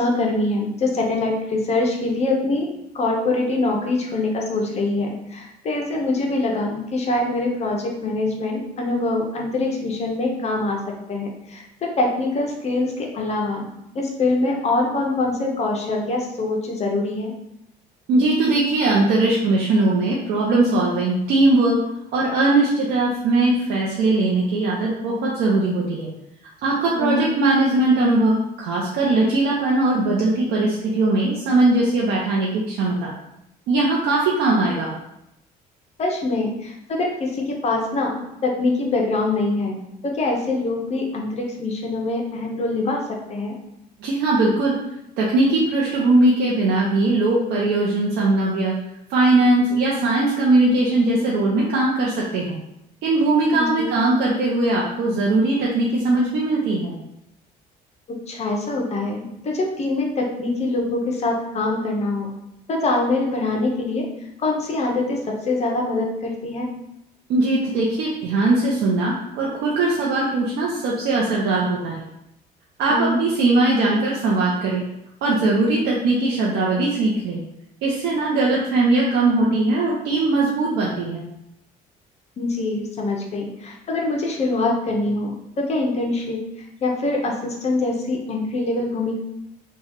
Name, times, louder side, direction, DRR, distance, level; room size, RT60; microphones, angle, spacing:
voice 1, 0.0-10.8 11.1-13.7 13.9-17.3 26.9-27.2 36.0-39.8 40.0-43.0 43.3-43.5 53.5-54.0 58.3-62.3 62.7-64.0 64.4-65.2 65.5-66.7 72.9-73.2 82.4-86.4 86.8-89.2, left 2 dB, 40° left, 0 dB, 0.7 m, -24 dB
voice 2, 18.1-21.8 22.1-26.1 26.6-33.1 33.7-34.9 44.0-44.7 45.2-48.8 49.1-52.6 53.0-57.0 67.3-72.1 72.8-74.8 75.2-77.4 77.8-81.2, right 2 dB, 85° right, -4 dB, 0.7 m, -20 dB
3.0 x 2.3 x 4.3 m, 0.83 s
cardioid pair, 110°, 17 cm